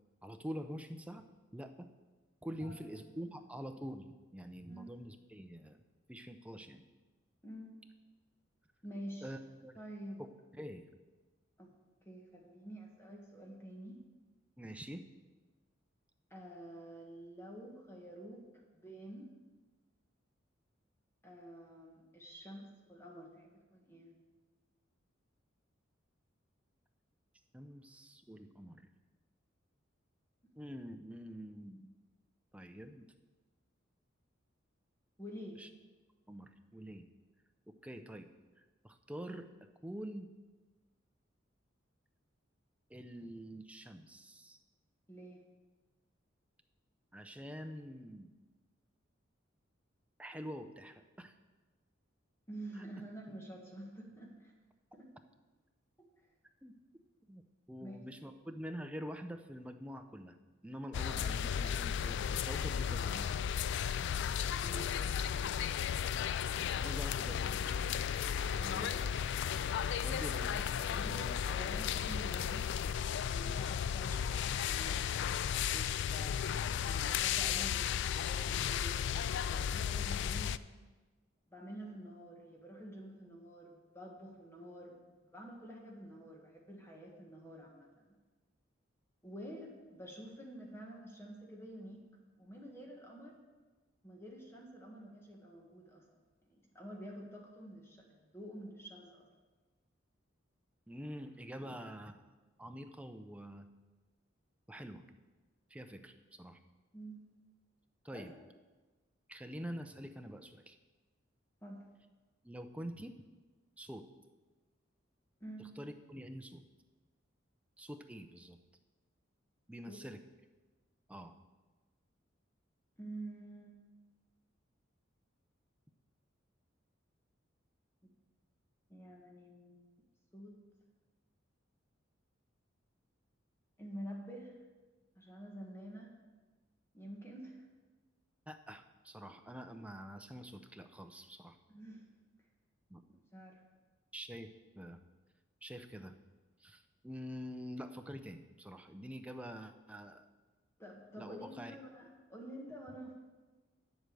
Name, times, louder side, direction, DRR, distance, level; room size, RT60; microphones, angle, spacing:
voice 1, 0.2-1.2 1.5-1.9 2.4-4.1 4.3-5.8 6.1-6.8 9.2-9.8 10.2-10.3 10.5-10.9 14.6-15.0 27.5-28.8 30.6-31.9 32.5-33.1 35.6-35.7 36.3-37.0 37.7-38.3 38.6-39.5 39.8-40.3 42.9-44.6 47.1-48.3 50.2-51.3 56.6-56.7 57.3-57.4 57.7-60.3 60.6-63.5 66.8-67.7 68.7-68.9 70.0-70.7 75.6-75.7 100.9-102.2 102.6-103.7 104.7-105.0 105.7-106.6 108.0-108.3 109.3-110.8 112.4-113.3 113.8-114.1 115.8-116.6 117.8-118.6 119.7-120.2 121.1-121.3 138.5-141.6 142.9-143.0 144.1-144.5 144.8-145.0 145.6-146.1 146.6-150.3 151.2-151.7, equal, 5° right, 7 dB, 0.6 m, -46 dB
voice 2, 2.6-3.0 4.7-5.0 7.4-7.7 8.8-9.3 9.7-10.2 11.6-11.7 12.0-14.1 16.3-18.5 18.7-19.3 21.2-24.1 35.2-35.7 45.1-45.4 52.5-54.5 54.9-55.1 57.8-58.3 64.5-65.7 66.1-66.6 68.4-69.0 70.7-72.7 73.2-75.0 75.7-80.6 81.5-88.1 89.2-92.1 92.4-93.4 94.0-96.0 96.5-99.3 101.6-101.7 106.9-107.2 108.1-108.3 111.6-111.9 115.4-115.7 119.9-120.0 123.0-123.8 128.9-129.8 130.3-130.6 133.8-134.5 135.1-136.1 136.9-137.6 141.7-142.0 143.3-143.6 150.8-153.1, right 1 dB, 15° left, 0 dB, 1.5 m, -49 dB
sound 1, 60.9-80.6, left 8 dB, 60° left, 0.3 m, -34 dB
9.0 x 8.0 x 6.8 m, 1.3 s
head